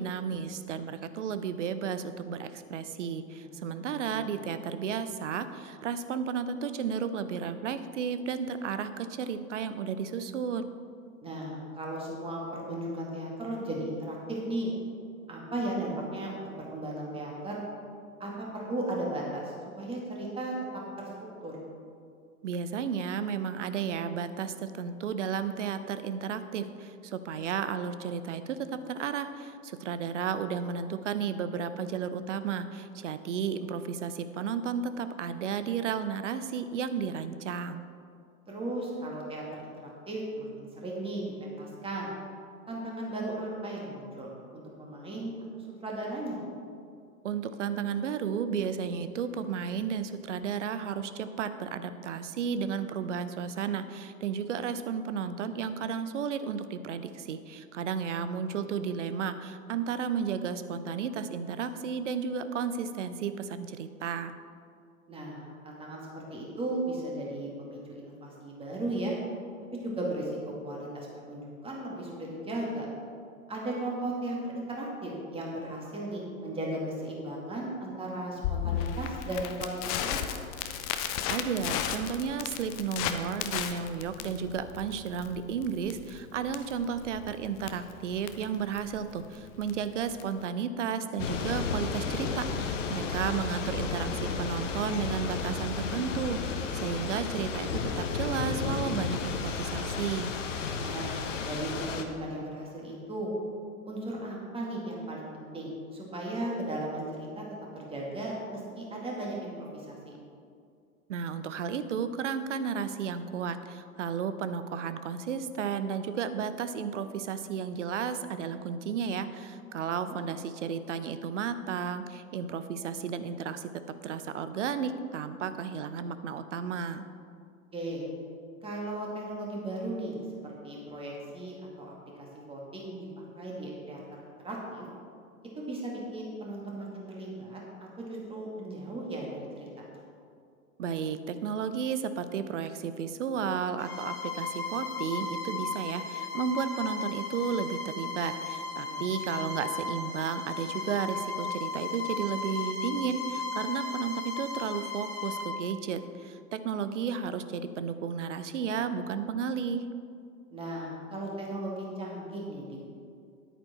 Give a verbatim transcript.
dinamis dan mereka tuh lebih bebas untuk berekspresi. Sementara di teater biasa, respon penonton tuh cenderung lebih reflektif dan terarah ke cerita yang udah disusun. Nah, kalau semua pertunjukan teater jadi interaktif nih, apa ya dampaknya untuk perkembangan teater? Apa perlu ada batas supaya cerita tetap terstruktur? Biasanya memang ada ya batas tertentu dalam teater interaktif supaya alur cerita itu tetap terarah. Sutradara udah menentukan nih beberapa jalur utama. Jadi improvisasi penonton tetap ada di rel narasi yang dirancang. Terus kalau teater interaktif makin sering nih dipentaskan, tantangan baru apa yang muncul untuk pemain atau sutradaranya? Untuk tantangan baru, biasanya itu pemain dan sutradara harus cepat beradaptasi dengan perubahan suasana dan juga respon penonton yang kadang sulit untuk diprediksi. Kadang ya muncul tuh dilema antara menjaga spontanitas interaksi dan juga konsistensi pesan cerita. Nah, tantangan seperti itu bisa jadi pemicu inovasi baru ya, tapi juga berisiko kualitas pertunjukan lebih sulit dijaga. Ada contoh teater interaktif yang berhasil nih menjaga keseimbangan antara spontanitas dan kualitas. Ada, contohnya Sleep No More di New York dan juga Punch di Inggris adalah contoh teater interaktif yang berhasil tuh menjaga spontanitas dan juga kualitas cerita. Mereka mengatur interaksi penonton dengan batasan tertentu sehingga cerita itu tetap jelas walau banyak improvisasi. Nah, dari pertunjukan yang berhasil itu, unsur apa nih yang paling penting supaya kedalaman cerita tetap terjaga meski ada banyak improvisasi? Nah, untuk hal itu, kerangka narasi yang kuat, lalu penokohan konsisten, dan juga batas improvisasi yang jelas adalah kuncinya ya. Kalau fondasi ceritanya itu matang, improvisasi dan interaksi tetap terasa organik tanpa kehilangan makna utama. Oke, kalau teknologi baru nih seperti proyeksi atau aplikasi voting dipakai di teater interaktif, itu bisa bikin penonton makin terlibat atau justru menjauh ya dari cerita. Baik, teknologi seperti proyeksi visual atau aplikasi voting itu bisa ya membuat penonton itu lebih terlibat. Tapi kalau nggak seimbang, ada juga risiko cerita itu jadi lebih dingin karena penonton itu terlalu fokus ke gadget. Teknologi harus jadi pendukung narasi ya, bukan pengalih. Nah, kalau teknologi canggih nih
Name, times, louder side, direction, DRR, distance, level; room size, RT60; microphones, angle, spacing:
voice 1, 0.0-10.6 22.4-37.8 47.2-64.3 81.3-100.3 111.1-123.7 124.0-127.1 140.8-159.8, right 7 dB, 55° right, 11 dB, 0.7 m, -33 dB
voice 2, 3.4-4.5 11.2-14.7 15.3-16.4 16.7-17.6 18.2-20.5 21.0-21.1 21.4-21.6 38.5-42.1 42.7-46.4 58.3-58.4 65.1-69.1 69.8-72.9 73.5-79.8 80.1-80.2 92.9-93.2 100.8-103.3 103.9-107.4 107.7-110.1 120.0-120.2 127.7-128.0 128.6-134.0 134.4-134.8 135.6-140.0 148.8-149.0 160.5-162.8, right 1 dB, 15° right, -3 dB, 2.1 m, -36 dB
Crackle, 78.4-90.4, left 9 dB, 25° left, 0.5 m, -35 dB
Thunder / Rain, 91.2-102.0, left 5 dB, 60° left, 1.1 m, -33 dB
Bowed string instrument, 143.8-155.6, left 4 dB, 5° left, 2.0 m, -36 dB
10.0 x 8.7 x 4.3 m, 2.4 s
figure-of-eight pair, 105°, 42 cm